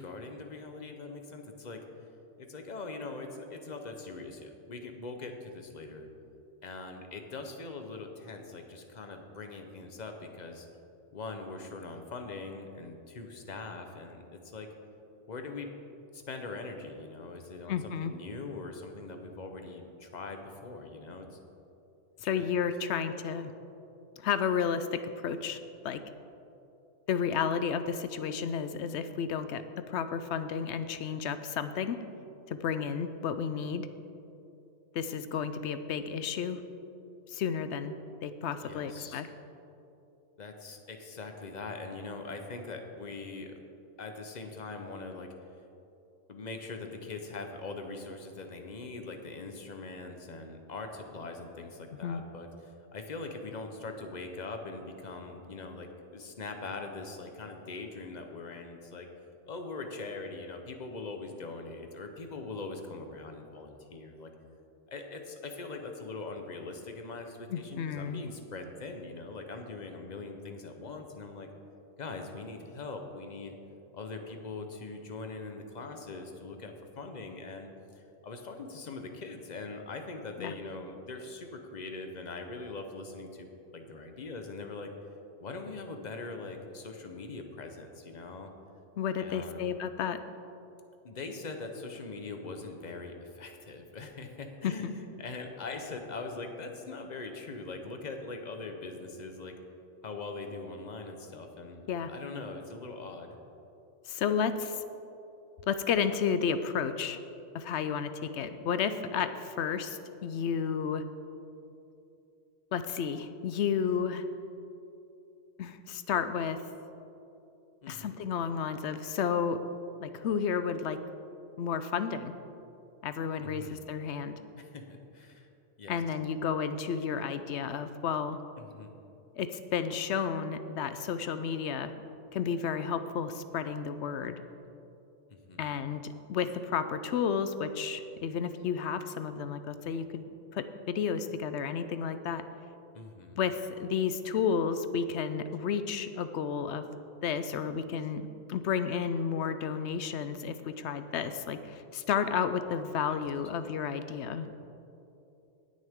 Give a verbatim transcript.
Regarding the reality, if that makes sense, it's like it's like, oh, you know, it's it's not that serious yet. We can we'll get to this later, and it does feel a little tense, like just kind of bringing things up because one, we're short on funding, and two, staff, and it's like, where do we spend our energy? You know, is it on something Mhm. new or something that we've already tried before? You know, it's So you're trying to have a realistic approach, like the reality of the situation is is if we don't get the proper funding and change up something to bring in what we need, this is going to be a big issue sooner than they possibly yes. expect. That's exactly that. And you know, I think that we at the same time want to like make sure that the kids have all the resources that they need, like the instruments and art supplies and things like that. Mhm. But I feel like if we don't start to wake up and become, you know, like snap out of this like kind of daydream that we're in, it's like, oh, we're a charity, you know, people will always donate or people will always come around and volunteer. Like it- it's I feel like that's a little unrealistic in my expectation because I'm being Mhm. spread thin, you know, like I'm doing a million things at once and I'm like, guys, we need help. We need other people to join in in the classes to look at for funding. And I was talking to some of the kids and I think that they, Yeah. you know, they're super creative and I really loved listening to like their ideas and they were like, why don't we have a better like social media presence, you know? What did they say And about that? they said that social media wasn't very effective. And I said I was like, "That's not very true." Like, look at, like, other businesses, like, how well they do online and stuff, and Yeah. I don't know, it's a little odd. So let's let's get into the approach of how you want to take it. What if at first you, let's see, you start with something Mhm. along the lines of, so like who here would like more funding? Everyone raises their Mhm. hand. And Yes. then you go into your idea of, well, Mhm. it's been shown that social media can be very helpful spreading the word. Mhm. And with the proper tools, which even if you have some of them, like let's say you could put videos together, anything like that, Mhm. with these tools, we can reach a goal of this, or we can bring in more donations if we tried this. Like, start out with the value Yes. of your idea.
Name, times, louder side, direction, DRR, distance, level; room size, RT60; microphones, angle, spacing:
voice 1, 0.0-1.8 2.4-6.1 6.6-10.7 11.1-14.7 15.3-15.7 16.1-21.4 22.2-22.5 38.6-39.2 40.4-43.5 44.0-45.3 46.3-52.5 52.9-59.1 59.5-64.3 64.9-71.5 72.0-73.5 73.9-77.7 78.0-84.9 85.4-88.5 89.2-89.7 91.0-99.5 100.0-103.4 117.8-118.2 123.4-123.8 124.6-125.5 125.8-125.9 128.6-128.9 135.3-135.6 142.9-143.4 153.1-153.2, left 3 dB, 40° left, 5 dB, 0.9 m, -42 dB
voice 2, 17.7-18.1 22.2-23.5 24.2-25.6 25.8-26.0 27.1-32.0 32.5-33.9 34.9-36.6 37.3-37.9 38.2-39.3 52.0-52.2 67.5-68.2 80.4-80.5 89.0-90.2 94.6-94.9 101.9-102.1 104.1-104.8 105.7-107.2 107.5-111.0 112.7-114.2 115.6-116.6 117.9-119.6 120.0-121.0 121.6-122.3 123.0-124.3 125.9-128.4 129.4-131.9 132.3-134.4 135.6-136.0 136.3-140.2 140.5-142.4 143.4-146.9 147.2-154.5, left 7 dB, 70° left, 11 dB, 0.8 m, -32 dB
19.0 x 6.5 x 3.6 m, 2.8 s
omnidirectional pair, 1.3 m